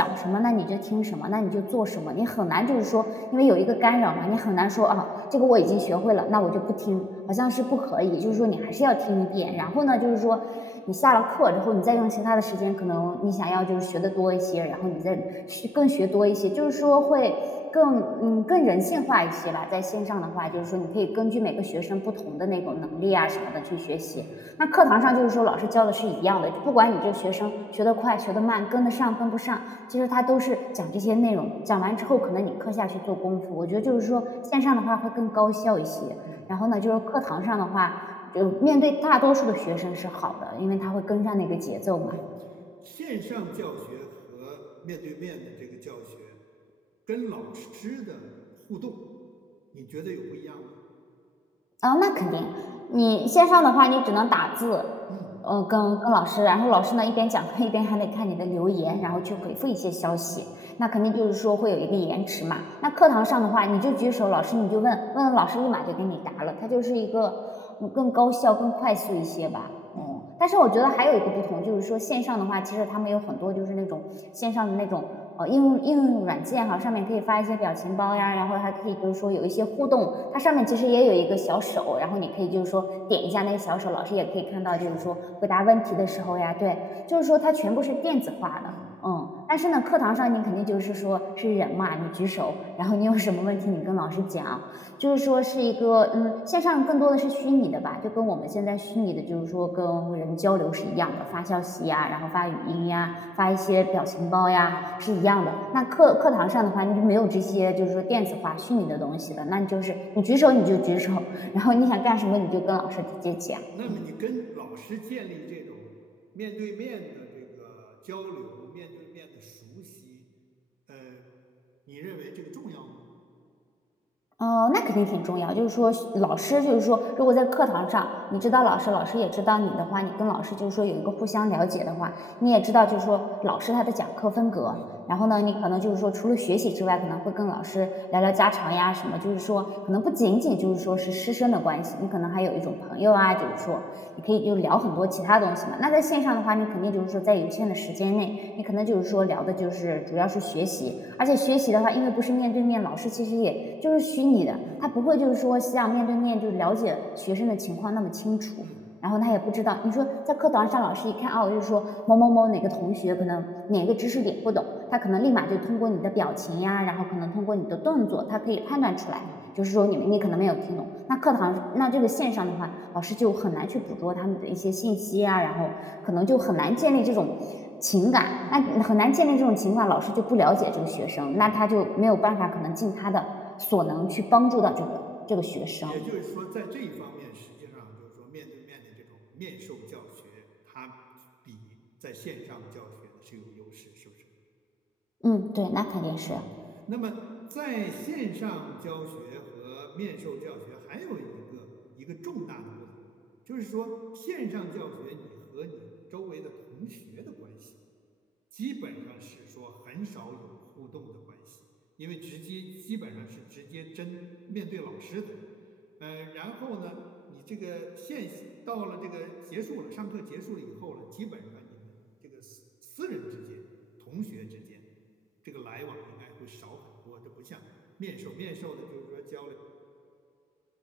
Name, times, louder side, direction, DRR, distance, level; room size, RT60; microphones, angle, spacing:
voice 1, 0.0-3.0 3.3-5.0 5.3-10.4 10.6-17.3 17.7-24.2 24.6-29.6 29.9-34.2 34.5-36.1 36.5-37.9 38.3-42.1 51.8-54.8 55.5-60.4 60.8-67.3 67.6-69.7 69.9-74.0 74.4-75.0 75.4-82.8 83.1-85.1 85.4-86.8 87.1-88.7 89.0-103.1 103.4-104.7 105.0-114.0 124.4-134.8 135.1-143.8 144.2-150.9 151.2-153.5 153.8-158.6 159.0-161.8 162.1-169.2 169.6-172.7 172.9-177.3 177.8-183.3 183.6-184.9 185.3-186.0 195.2-196.4, left 2 dB, 20° left, 7 dB, 1.2 m, -24 dB
voice 2, 8.3-8.6 9.4-9.6 20.4-20.6 24.1-24.4 33.7-33.9 36.2-36.5 40.7-40.8 42.1-42.3 42.8-46.4 47.1-48.3 48.7-49.0 49.7-50.7 55.1-55.3 58.9-59.0 60.3-60.5 69.9-70.1 78.1-78.3 84.7-85.1 86.1-86.2 88.6-88.8 101.1-101.3 103.0-103.1 104.7-104.8 105.4-105.6 109.3-109.4 111.3-111.4 113.7-115.9 116.3-120.2 120.9-121.2 121.9-123.0 129.8-129.9 134.7-134.9 143.4-143.5 150.8-151.0 154.6-154.8 158.6-158.8 169.2-169.4 178.4-178.5 181.3-181.4 185.8-190.9 191.4-191.6 192.0-194.1 196.3-197.2 197.5-201.7 202.0-203.1 203.5-207.7 208.5-211.6 212.0-214.2 214.5-215.3 216.0-217.0 217.3-218.4 218.7-222.0 222.2-223.6 224.0-224.8 225.4-227.6 228.0-229.5, right 6 dB, 75° right, 5 dB, 1.2 m, -39 dB
19.0 x 6.4 x 8.1 m, 2.4 s
supercardioid pair, 45°, 15 cm